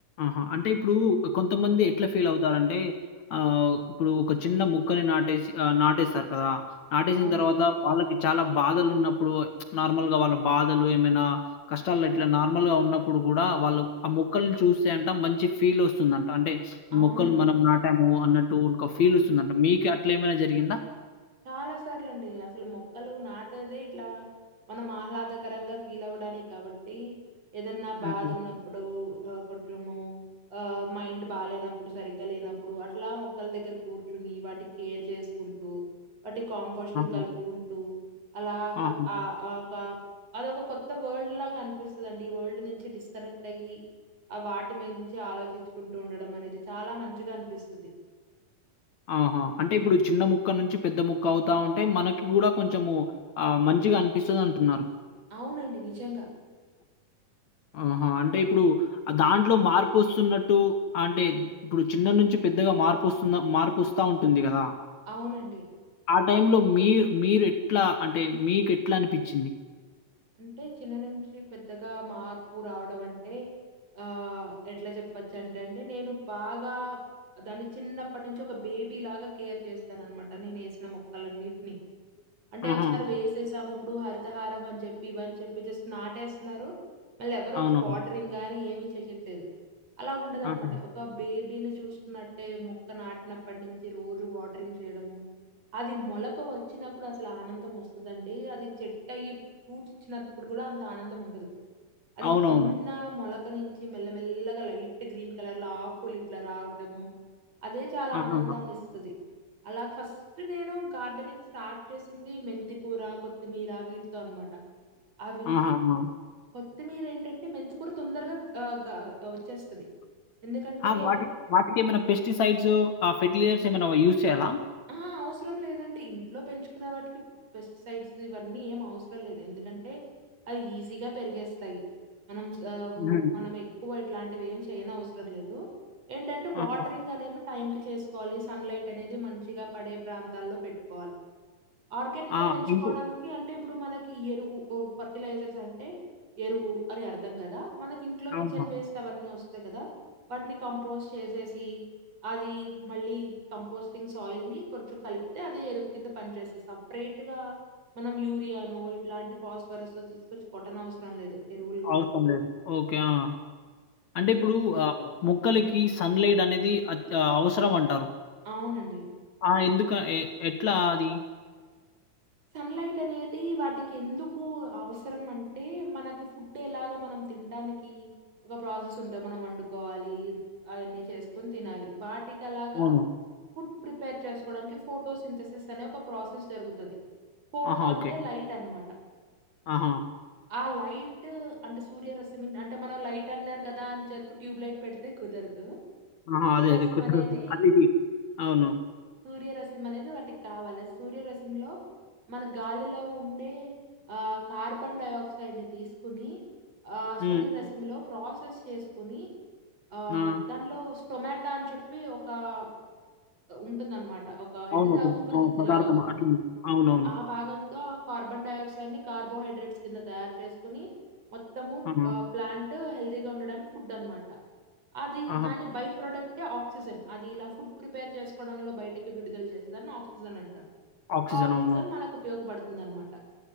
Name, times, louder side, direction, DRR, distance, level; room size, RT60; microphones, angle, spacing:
voice 1, 0.2-3.0 3.3-20.8 28.0-28.4 37.0-37.2 38.8-39.1 49.1-53.1 53.4-54.9 57.7-64.8 66.1-69.5 82.6-83.0 87.6-88.0 90.4-90.8 102.2-102.7 108.1-108.5 115.5-116.1 120.8-124.6 133.0-133.3 136.6-136.7 142.3-143.0 148.3-148.7 161.8-163.3 164.2-168.1 169.4-171.2 182.8-183.0 187.7-188.0 189.7-190.1 196.3-197.9 198.4-198.8 207.2-207.4 210.1-210.5 214.7-217.2 221.9-222.1 225.3-225.5 231.1-231.8, left 6 dB, 65° left, 8 dB, 2.3 m, -24 dB
voice 2, 7.2-7.5 16.9-17.4 21.5-24.3 24.7-27.2 27.5-30.1 30.5-35.8 36.2-37.9 38.3-40.0 40.3-43.8 44.3-47.9 55.3-56.3 65.1-65.6 70.4-73.5 73.9-77.0 77.4-81.8 82.5-86.8 87.2-89.4 90.0-95.2 95.7-99.4 99.7-101.5 102.2-107.1 107.6-109.1 109.6-114.6 115.2-115.6 116.5-119.9 120.4-121.2 124.9-127.2 127.5-130.0 130.5-131.8 132.3-135.7 136.1-141.2 141.9-146.0 146.4-149.9 150.3-151.8 152.2-157.6 158.0-162.1 164.4-164.5 168.5-169.0 172.5-178.1 178.4-182.9 183.6-187.0 187.5-188.8 190.5-195.8 196.4-197.6 199.2-201.8 202.3-203.7 204.1-206.4 206.8-209.3 209.9-212.7 213.5-216.2 217.0-220.9 221.3-224.2 224.9-230.6 231.3-233.1, right 1 dB, 50° right, 2 dB, 5.9 m, -36 dB
22.5 x 17.0 x 9.4 m, 1.5 s
omnidirectional pair, 3.9 m